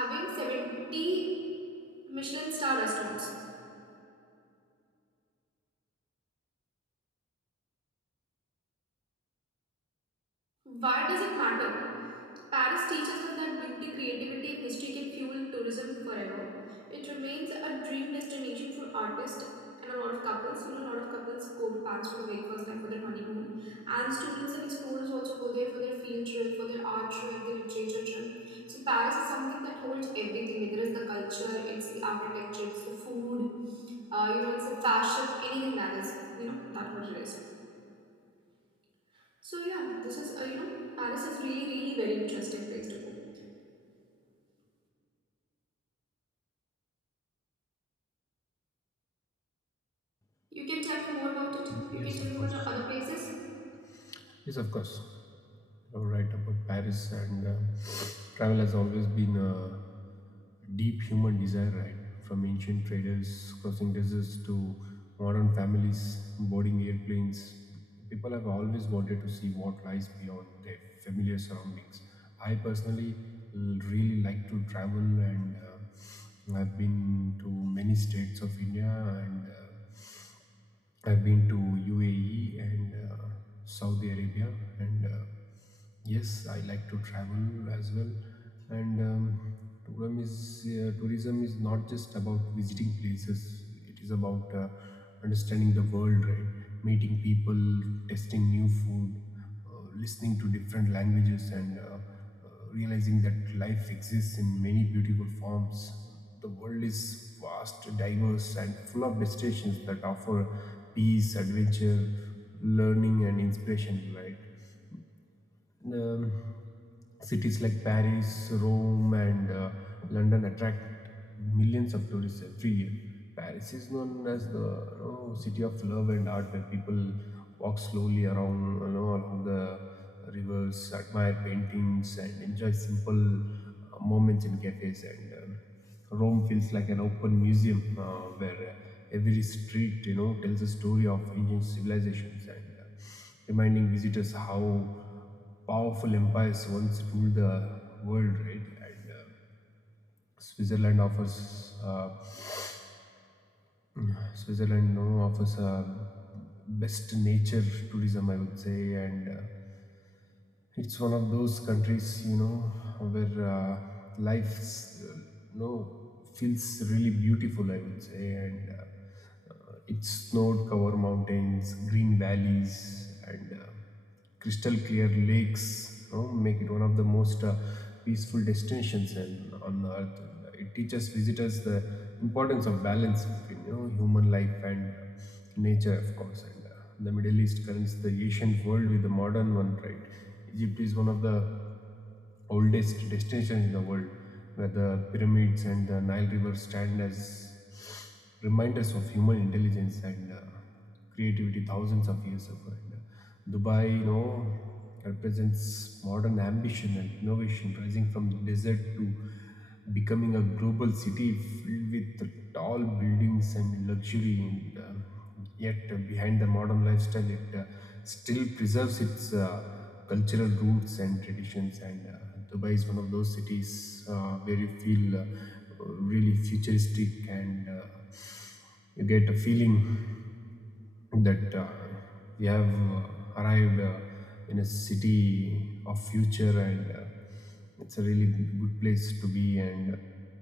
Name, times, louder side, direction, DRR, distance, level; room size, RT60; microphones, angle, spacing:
voice 1, 0.0-1.3 2.1-3.3 10.6-11.8 12.5-19.5 19.8-33.8 34.1-37.3 39.4-43.1 50.5-53.3, right 1 dB, 25° right, 0 dB, 4.6 m, -34 dB
voice 2, 51.7-52.7 53.8-55.1 55.9-59.8 60.6-62.0 62.2-67.5 68.0-73.2 73.5-80.4 81.0-83.4 83.7-85.3 86.0-89.5 89.9-112.3 112.6-115.0 115.8-116.5 117.2-120.9 121.4-122.9 123.4-135.6 136.1-145.2 145.7-149.3 150.4-152.8 154.0-159.6 160.7-165.9 166.3-173.8 174.4-191.5 192.5-198.1 198.4-200.6 201.1-204.6 205.0-230.3 231.1-240.0, left 1 dB, 15° left, 5 dB, 0.6 m, -30 dB
28.0 x 14.0 x 9.7 m, 2.7 s
head